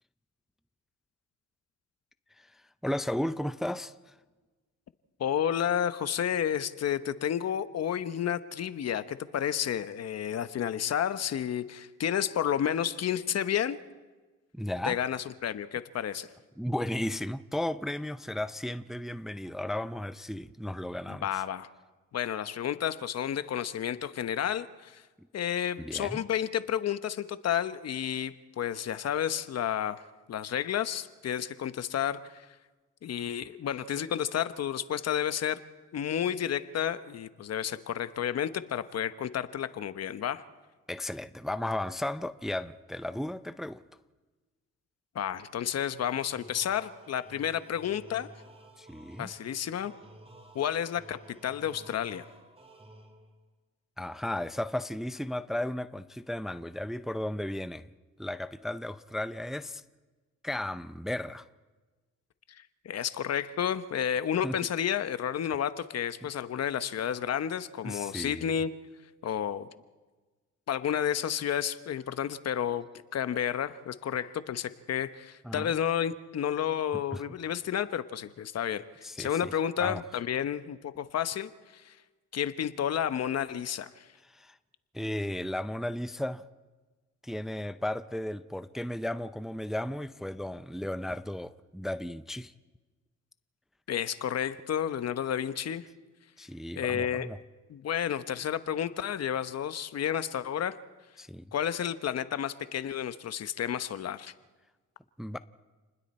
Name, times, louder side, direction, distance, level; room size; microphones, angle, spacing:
voice 1, 2.4-4.2 14.5-15.0 16.6-21.4 25.8-26.2 40.9-43.8 48.8-49.3 54.0-57.9 58.2-59.8 60.4-61.5 64.4-64.6 67.8-68.5 75.4-75.8 77.1-77.2 79.0-79.5 79.8-80.0 84.2-84.6 84.9-86.5 87.2-92.5 96.4-97.4 101.2-101.5 105.2-105.4, left 1 dB, ahead, 0.6 m, -35 dB
voice 2, 5.2-13.8 14.8-16.3 21.1-21.7 22.1-25.0 25.3-30.0 30.3-32.5 33.0-35.6 35.9-40.4 45.1-48.3 49.2-49.9 50.5-52.2 62.8-68.7 69.2-69.7 70.7-72.9 73.1-78.8 79.2-82.0 82.3-84.1 93.9-95.8 96.8-97.3 97.7-100.8 101.5-104.3, left 9 dB, 55° left, 1.0 m, -31 dB
sound 1, 46.1-53.5, right 1 dB, 20° right, 2.3 m, -53 dB
29.0 x 20.5 x 4.3 m
cardioid pair, 90°, 30 cm